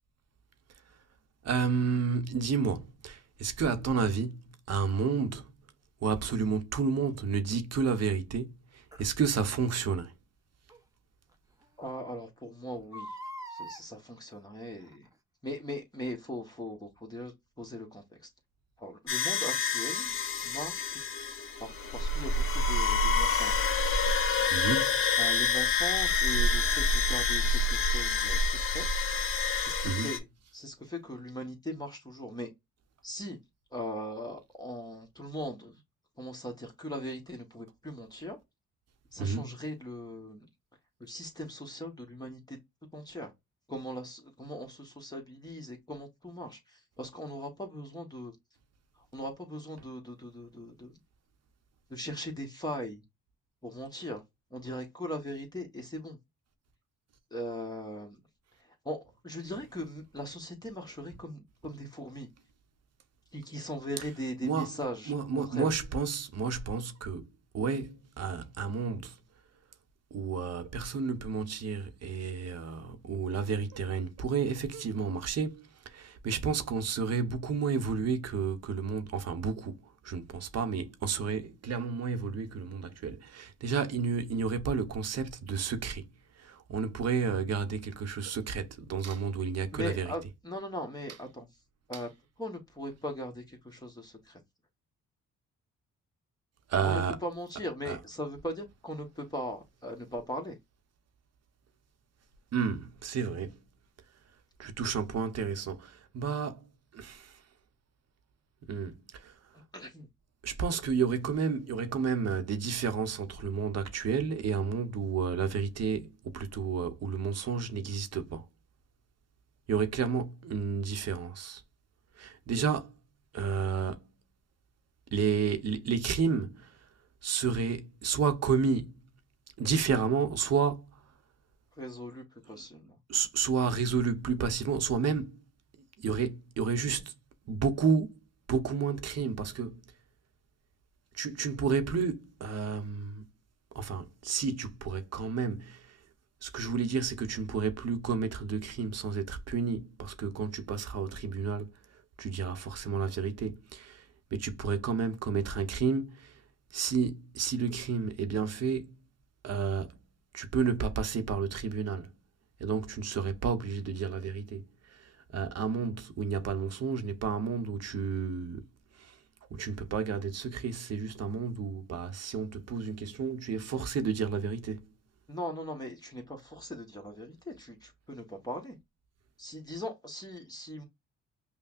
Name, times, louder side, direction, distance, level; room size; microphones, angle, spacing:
voice 1, 1.4-4.4 4.7-5.5 6.0-10.1 24.5-24.9 29.8-30.1 39.2-39.5 64.4-64.7 65.1-67.3 67.5-69.1 70.1-79.8 80.0-86.0 86.4-90.1 96.7-97.2 97.9-98.0 102.5-103.6 104.6-106.7 106.9-107.3 108.7-109.3 110.4-118.4 119.7-121.6 122.2-122.9 123.3-124.0 125.1-126.7 127.2-128.9 129.6-130.8 133.1-135.4 136.0-137.1 137.5-138.1 138.5-139.8 141.2-143.2 143.7-145.9 146.4-151.7 152.2-154.0 154.3-156.3 156.7-158.9 159.4-160.0 160.3-162.1 162.6-164.6 164.9-165.0 165.3-168.6 169.0-169.1 169.6-174.8, right 5 dB, 55° right, 1.0 m, -31 dB
Crying sobbing, 6.3-6.5 8.9-9.1 10.7-10.8 11.3-11.4 11.6-11.7 12.8-13.8 14.8-15.1 15.7-15.8, right 1 dB, 10° right, 0.9 m, -43 dB
voice 2, 11.8-13.2 13.5-15.1 15.4-18.0 18.8-20.1 20.4-21.0 21.6-23.7 25.2-28.8 29.6-30.2 30.5-32.5 33.0-33.4 33.7-35.8 36.2-38.4 39.1-40.5 41.0-42.6 42.9-43.3 43.7-48.3 49.1-50.9 51.9-53.0 53.6-54.2 54.5-56.2 57.3-58.2 58.6-62.3 63.3-65.7 89.7-91.5 91.9-92.1 92.4-94.4 96.8-100.6 109.5-110.1 131.8-132.9 136.8-137.0 175.3-178.8 179.4-180.8, equal, 15° left, 1.3 m, -40 dB
sound 1, 19.1-30.2, left 3 dB, 45° left, 0.9 m, -27 dB
5.5 x 2.3 x 2.5 m
cardioid pair, 90°, 30 cm